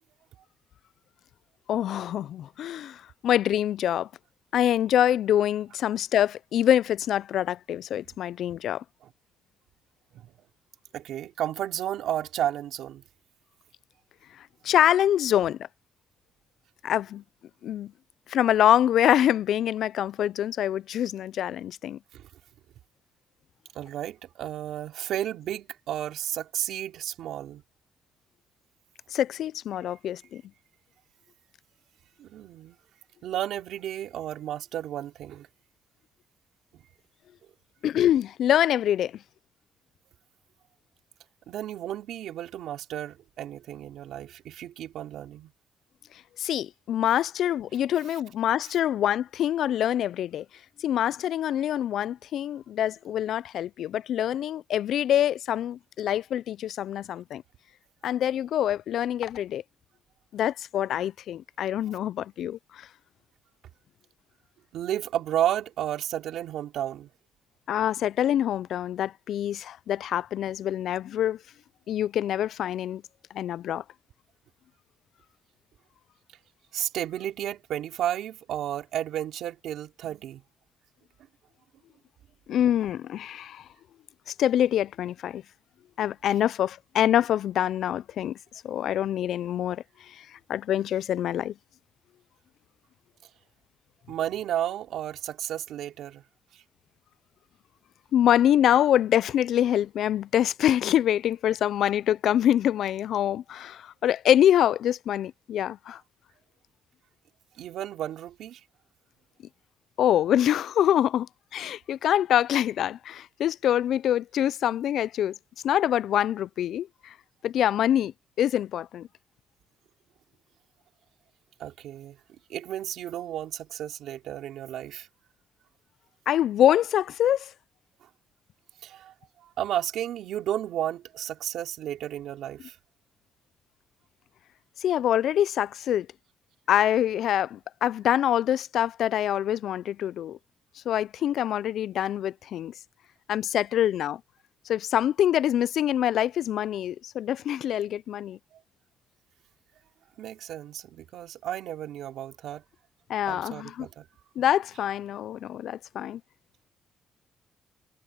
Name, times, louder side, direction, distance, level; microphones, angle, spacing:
voice 1, 1.7-4.1 4.5-8.8 14.6-15.6 16.8-17.2 17.6-17.9 18.3-22.0 29.1-30.4 37.8-39.1 46.4-50.4 50.8-57.4 58.0-59.6 60.3-62.9 67.7-71.4 71.9-73.0 73.3-73.8 82.5-83.6 84.4-85.4 86.0-88.4 88.6-89.8 90.2-90.3 90.5-91.5 98.1-106.0 110.0-115.3 115.6-117.1 117.4-119.1 126.3-127.5 134.8-136.1 136.7-140.4 140.9-142.7 143.3-144.2 144.7-148.4 153.1-153.9 154.4-156.2, left 11 dB, 75° left, 0.4 m, -25 dB
voice 2, 10.9-13.0 22.1-22.2 23.8-27.6 32.2-32.8 33.2-35.5 36.7-36.8 41.5-45.5 64.7-67.1 76.7-80.4 94.1-96.2 107.6-108.6 121.6-122.2 122.5-125.1 128.8-129.1 129.6-132.8 150.2-152.6 153.3-154.1, right 11 dB, 80° right, 3.7 m, -32 dB
cardioid pair, 90°, 0 cm